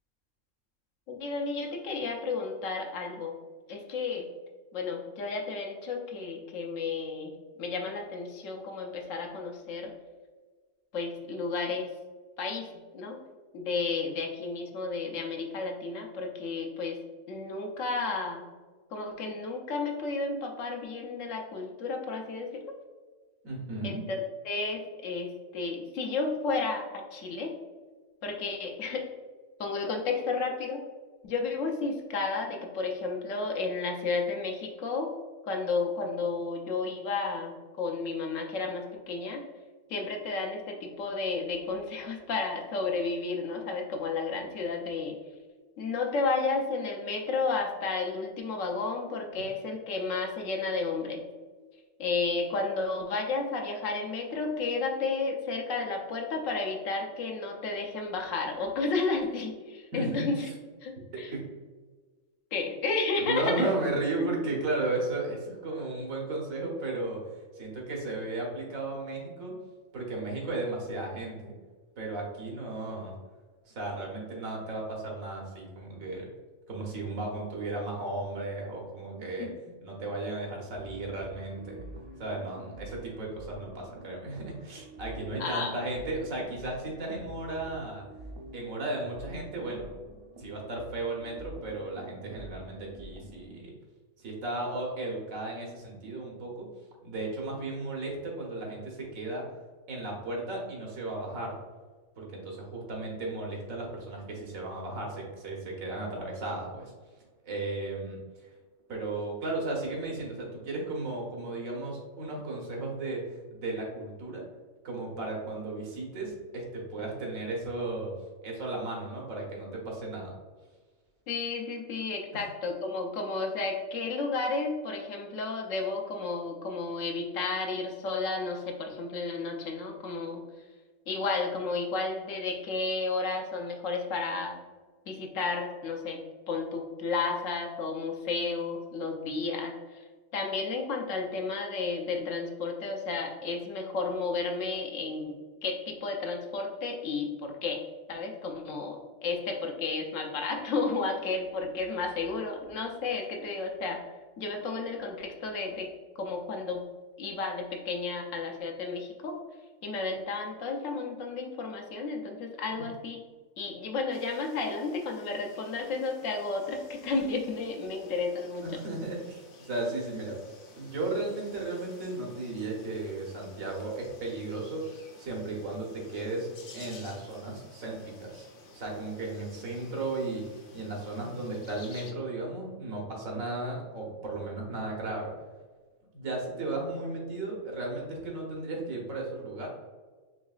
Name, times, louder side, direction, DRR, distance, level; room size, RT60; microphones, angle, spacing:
voice 1, 1.1-3.3 3.7-4.3 4.7-9.9 10.9-11.9 12.4-12.7 12.9-13.2 13.5-17.0 17.3-18.5 18.9-22.7 23.8-27.5 28.2-29.0 29.6-30.8 31.2-35.1 35.5-39.4 39.9-45.1 45.8-51.2 52.0-60.5 60.8-61.3 62.5-63.7 64.2-64.3 85.4-85.7 121.3-130.4 131.1-134.5 135.1-136.2 136.5-140.0 140.3-145.4 145.6-147.8 148.1-154.0 154.4-155.9 156.2-156.8 157.2-159.3 159.8-163.2 163.6-168.7, left 4 dB, 75° left, 2 dB, 1.0 m, -32 dB
voice 2, 23.4-24.0 59.9-60.5 61.3-61.5 63.2-69.5 69.9-71.5 72.0-73.1 73.7-76.3 76.7-79.5 79.8-81.9 82.2-88.0 88.5-89.9 90.4-93.7 94.2-96.7 97.0-99.4 99.9-101.5 102.2-106.9 107.4-108.5 108.9-114.5 114.8-118.1 118.4-120.3 168.6-170.4 170.8-174.9 175.2-176.5 176.7-178.4 178.7-185.3 186.1-189.7, right 2 dB, 90° right, -1 dB, 1.4 m, -35 dB
sound 1, 80.8-93.6, right 1 dB, 60° right, 0.3 m, -47 dB
sound 2, 164.1-182.1, left 3 dB, 55° left, 0.7 m, -54 dB
4.6 x 3.1 x 2.4 m, 1.4 s
omnidirectional pair, 1.4 m